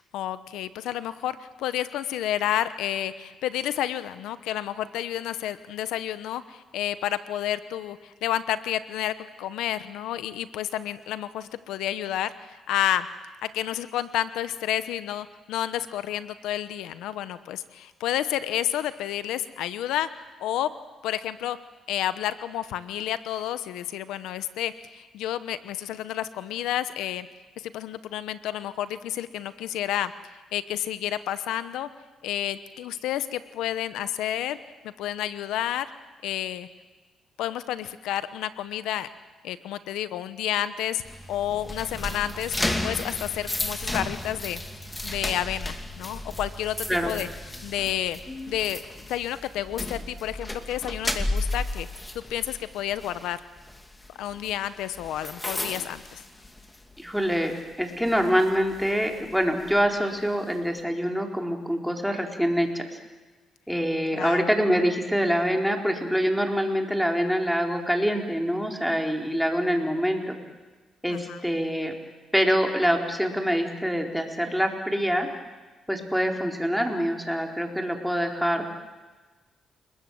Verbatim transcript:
Okey, pues, a lo mejor podrías considerar, eh, pedirles ayuda, ¿no? Que a lo mejor te ayuden a hacer un desayuno, eh, para poder tú levantarte y ya tener algo que comer, ¿no? Y y, pues, también a lo mejor eso te podría ayudar a a que no estés con tanto estrés y no no andes corriendo todo el día, ¿no? Bueno, pues, puede ser eso de pedirles ayuda o, por ejemplo, eh, hablar como familia todos y decir: "Bueno, este, yo me me estoy saltando las comidas, eh, estoy pasando por un momento a lo mejor difícil que no quisiera, eh, que siguiera pasando, eh, ¿qué ustedes qué pueden hacer? ¿Me pueden ayudar? Eh, podemos planificar una comida, eh, como te digo, un día antes o una semana antes, puedes hasta hacer como esas barritas de de avena, ¿no? O cualquier otro tipo Claro. de de de desayuno que te guste a ti. Por ejemplo, ¿qué desayuno te gusta que tú pienses que podías guardar a un día antes o a lo mejor días antes? Híjole, es que normalmente, bueno, yo asocio el desayuno como con cosas recién hechas. Eh, Claro. ahorita que me dijiste de la avena, por ejemplo, yo normalmente la avena la hago caliente, ¿no? O sea, y y la hago en el momento. Ajá. Este, pero la opción que me diste de de hacerla fría, pues, puede funcionarme, o sea, creo que lo puedo dejar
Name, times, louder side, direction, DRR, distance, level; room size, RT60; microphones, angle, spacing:
voice 1, 0.1-13.1 13.4-20.1 20.4-20.7 21.0-21.6 21.9-27.3 27.6-30.1 30.5-31.9 32.2-34.6 34.8-35.9 36.2-36.7 37.4-39.1 39.4-41.0 41.3-42.5 42.8-44.6 45.0-47.3 47.6-48.2 48.5-48.8 49.1-51.9 52.1-53.4 54.2-56.2 64.1-64.5 71.1-71.4, left 12 dB, 90° left, 13 dB, 1.0 m, -30 dB
sound 1, 41.0-57.0 57.3-57.6 58.1-59.7, left 1 dB, 15° left, 2.6 m, -34 dB
voice 2, 57.0-63.0 63.7-70.4 71.0-71.9 72.3-75.3 75.9-78.6, equal, ahead, 2 dB, 4.3 m, -25 dB
29.5 x 21.0 x 7.8 m, 1.3 s
cardioid pair, 85°, 0 cm